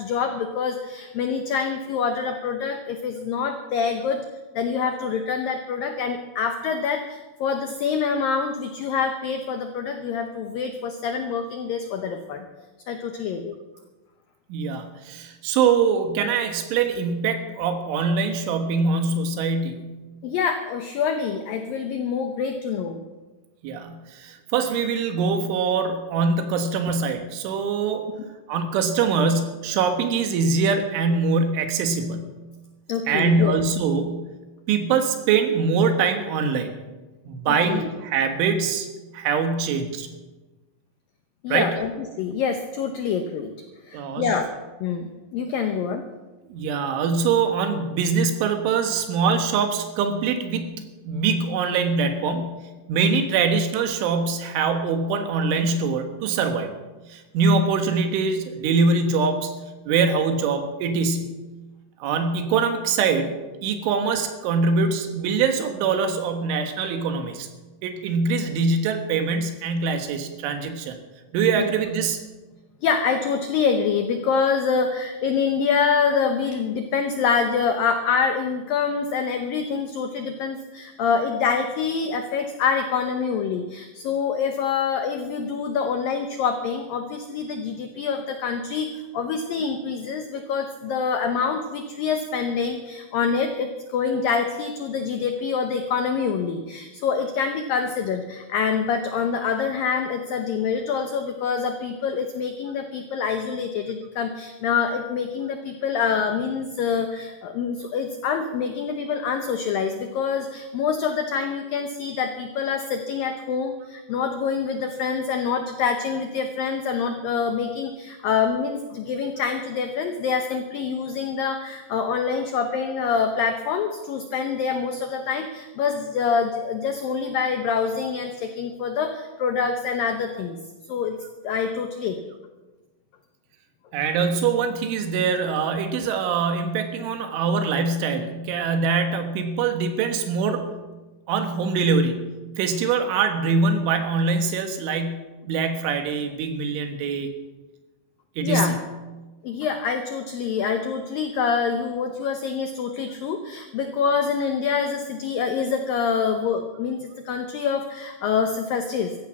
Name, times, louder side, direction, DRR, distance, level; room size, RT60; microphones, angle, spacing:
voice 1, 0.0-4.2 4.6-12.5 12.9-13.6 20.2-23.0 32.9-33.5 37.5-37.9 41.4-43.5 43.9-44.5 44.8-46.1 71.6-71.7 72.8-130.6 130.9-131.2 131.4-132.2 148.4-148.7 149.4-159.2, left 6 dB, 85° left, 6 dB, 2.0 m, -26 dB
voice 2, 14.5-20.0 23.6-28.1 28.5-32.3 33.1-34.2 34.7-36.7 37.3-38.9 39.1-40.1 41.5-41.7 43.9-44.3 46.5-52.6 52.9-56.7 57.1-59.5 59.9-61.3 62.0-67.5 67.8-71.0 71.3-72.2 133.9-140.7 141.3-142.3 142.6-147.3 148.4-148.8, right 5 dB, 85° right, 6 dB, 3.9 m, -23 dB
15.0 x 14.0 x 6.0 m, 1.2 s
omnidirectional pair, 5.4 m